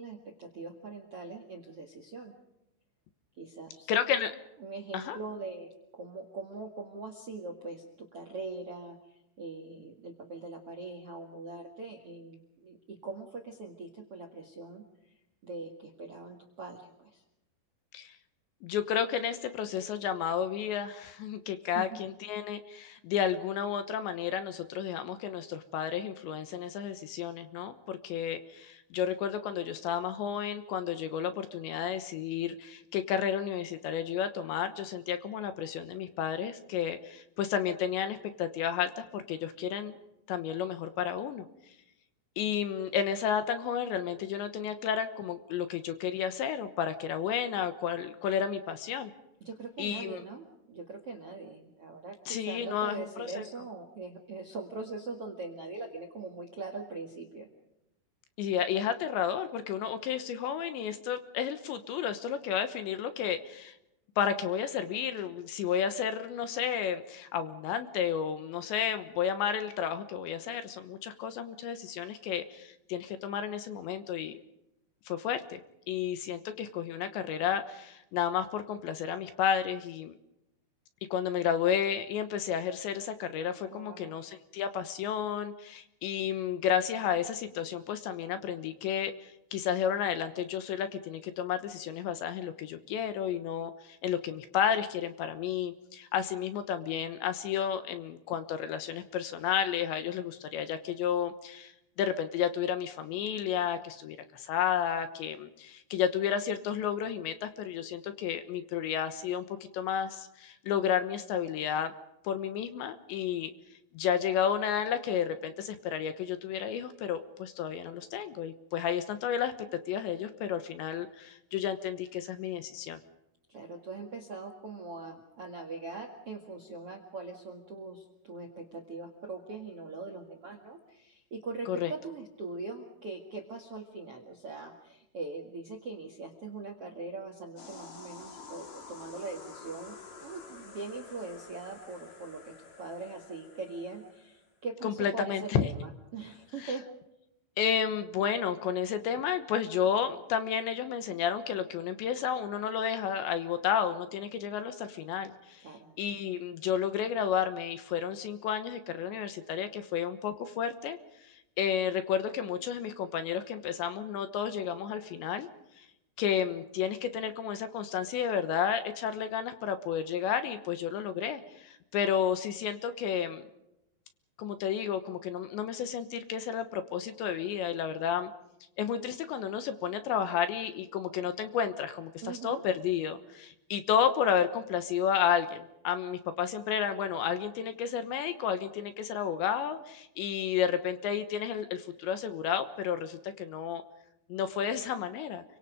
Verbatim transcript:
las expectativas parentales en tus decisiones. Quizás Creo que no. un Ajá. ejemplo de cómo, cómo, cómo ha sido pues tu carrera, eh, el papel de la pareja o mudarte, eh, y cómo fue que sentiste pues la presión de que esperaban tus padres, pues. Yo creo que en este proceso llamado vida, que cada quien tiene, de alguna u otra manera nosotros dejamos que nuestros padres influencien esas decisiones, ¿no? Porque yo recuerdo cuando yo estaba más joven, cuando llegó la oportunidad de decidir qué carrera universitaria yo iba a tomar, yo sentía como la presión de mis padres que pues también tenían expectativas altas porque ellos quieren también lo mejor para uno. Y, mm, en esa edad tan joven realmente yo no tenía clara como lo que yo quería hacer o para qué era buena, cuál cuál era mi pasión. Yo creo que Y, nadie, mm, ¿no? Yo creo que nadie. Ahora sí, escuchándote no, es un decir proceso. eso, eh, eh, son procesos donde nadie la tiene como muy clara al principio. Y a y es aterrador porque uno, okey, estoy joven y esto es el futuro, esto es lo que va a definir lo que para qué voy a servir, si voy a ser, no sé, abundante o no sé, voy a amar el trabajo que voy a hacer. Son muchas cosas, muchas decisiones que tienes que tomar en ese momento y fue fuerte. Y siento que escogí una carrera nada más por complacer a mis padres y y cuando me gradué y empecé a ejercer esa carrera fue como que no Wow. sentía pasión y, mm, gracias a esa situación, pues, también aprendí que quizás de ahora en adelante yo soy la que tiene que tomar decisiones basadas en lo que yo quiero y no en lo que mis padres quieren para mí. Asimismo, también ha sido en cuanto a relaciones personales, a ellos les gustaría ya que yo de repente ya tuviera mi familia, que estuviera casada, que, mm, que ya tuviera ciertos logros y metas, pero yo siento que mi prioridad ha sido un poquito más lograr mi estabilidad por mí misma y ya ha llegado una edad en la que de repente se esperaría que yo tuviera hijos, pero pues todavía no los tengo y pues ahí están todavía las expectativas de ellos, pero al final yo ya entendí que esa es mi decisión. Claro, tú has empezado como a, a navegar en función a cuáles son tus, tus expectativas propias y no lo de los demás, ¿no? Y con respecto a Correcto. tus estudios, ¿qué, qué pasó al final? O sea, eh, dices que iniciaste una carrera basándote más o menos o, o tomando la decisión mm, bien influenciada por, por lo que tus padres así querían. ¿Qué pasó con ese Completamente. tema? Em, bueno, con ese tema, pues yo también ellos me enseñaron que lo que uno empieza, uno no lo deja ahí botado, uno tiene que llegarlo hasta el final. Claro, Y mm, yo logré graduarme y fueron cinco años de carrera universitaria que fue un poco fuerte. Eh, recuerdo que muchos de mis compañeros que empezamos, no todos llegamos al final, que mm, tienes que tener como esa constancia y de verdad echarle ganas para poder llegar y pues yo lo logré. Pero sí siento que mm, como te digo, como que no no me hace sentir que ese era el propósito de vida, y la verdad es muy triste cuando uno se pone a trabajar y y como que no te encuentras, como que estás todo ujú, perdido, y todo por haber complacido a alguien. A mis papás siempre eran, bueno, alguien tiene que ser médico, alguien tiene que ser abogado, y de repente ahí tienes el el futuro asegurado, pero resulta que no no fue de esa manera.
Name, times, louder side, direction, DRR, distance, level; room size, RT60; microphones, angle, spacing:
voice 1, 0.0-2.3 3.4-3.9 4.6-14.8 15.4-17.2 21.6-22.0 49.4-57.5 83.7-84.2 123.5-146.8 155.6-155.9 182.2-182.6, right 3 dB, 55° right, 6 dB, 1.6 m, -41 dB
voice 2, 3.9-4.3 4.9-5.2 17.9-18.2 18.6-40.0 40.3-41.4 42.4-49.1 49.8-50.2 52.3-53.4 58.4-63.8 64.2-74.4 75.1-75.6 75.9-80.1 81.1-101.7 102.0-109.4 109.7-111.9 112.2-113.5 113.9-119.5 119.9-123.0 131.7-131.9 144.8-145.7 146.6-146.7 147.6-155.7 156.0-165.5 165.8-165.9 166.2-173.4 174.4-178.3 178.8-193.8 194.3-195.4, left 8 dB, 75° left, 10 dB, 3.1 m, -32 dB
sound 1, 137.6-144.5, left 5 dB, 45° left, 3.8 m, -50 dB
30.0 x 24.0 x 5.2 m, 0.85 s
omnidirectional pair, 5.9 m